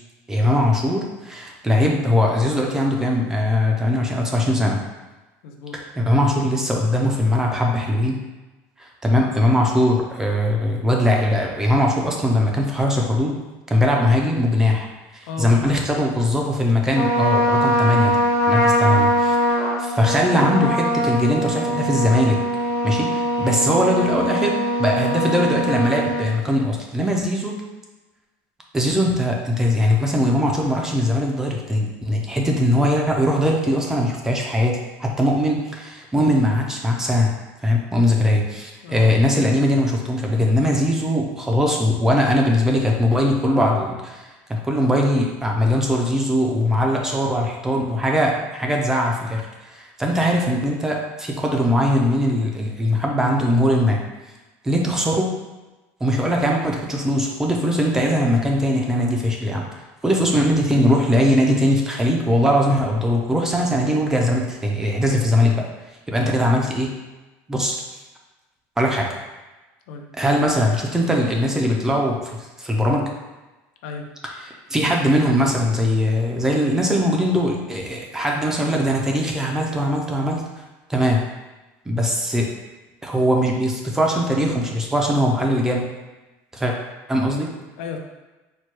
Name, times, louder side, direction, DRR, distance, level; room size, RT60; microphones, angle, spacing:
voice 1, 0.3-4.8 6.0-8.2 8.8-13.4 13.7-14.9 15.1-18.2 18.5-22.4 22.8-27.6 28.7-37.3 37.6-54.0 54.6-55.3 56.0-65.6 66.1-66.9 67.5-67.8 68.8-69.1 70.1-73.1 74.4-80.6 80.9-81.2 81.9-82.5 83.0-85.8 86.5-86.7 87.1-87.5, left 1 dB, 10° right, 0 dB, 0.4 m, -20 dB
voice 2, 5.4-5.8 15.3-15.8 38.8-39.1 69.9-70.1 73.8-74.1 87.8-88.0, left 4 dB, 80° left, 2 dB, 0.6 m, -33 dB
Trumpet, 16.9-26.3, equal, 55° left, 1.3 m, -22 dB
4.4 x 2.2 x 4.5 m, 1.1 s
cardioid pair, 175°, 6 cm